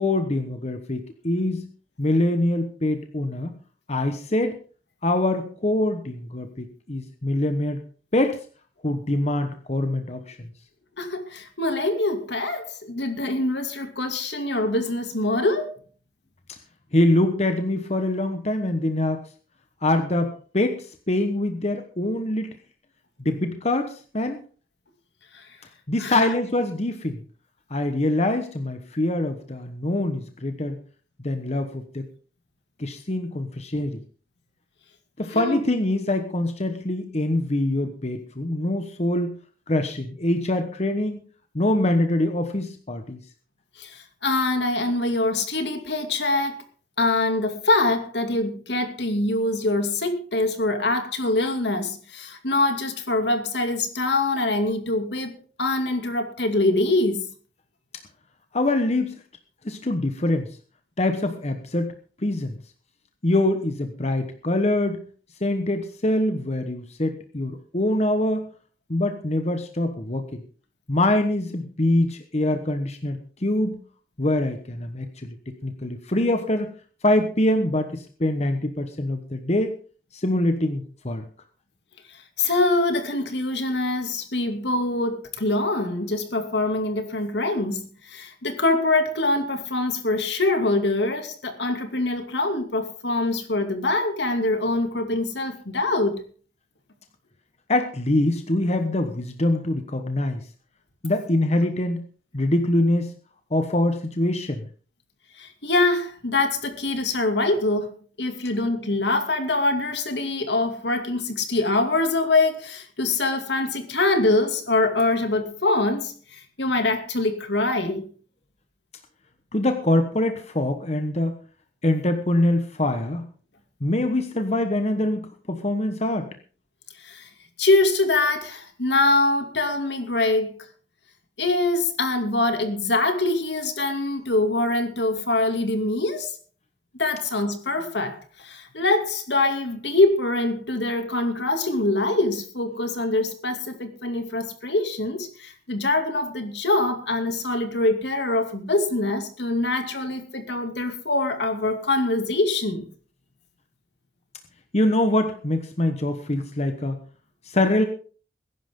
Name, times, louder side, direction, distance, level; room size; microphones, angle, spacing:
voice 1, 0.0-1.7 2.0-3.5 3.9-4.6 5.0-7.8 8.1-8.4 8.8-10.5 16.9-19.2 19.8-22.5 23.2-24.4 25.9-27.2 27.7-30.8 31.2-32.0 32.8-34.0 35.2-39.4 39.7-41.2 41.5-43.2 58.5-59.2 59.6-60.6 61.0-61.9 62.2-62.6 63.2-65.0 65.4-68.5 68.9-70.3 70.9-73.8 74.2-75.3 75.6-76.7 77.0-79.8 80.1-81.2 97.7-100.4 101.0-102.0 102.3-103.1 103.5-104.7 119.5-121.4 121.8-123.2 123.8-126.3 154.7-157.0 157.4-157.8, left 1 dB, 40° left, 1.2 m, -24 dB
voice 2, 11.0-15.7 25.3-25.5 26.0-26.1 35.3-35.6 43.8-46.6 47.0-57.3 82.4-96.2 105.4-107.9 108.2-118.0 127.0-127.3 127.6-130.6 131.4-136.4 137.0-152.8, left 2 dB, 75° left, 2.6 m, -24 dB
20.5 x 11.0 x 3.8 m
head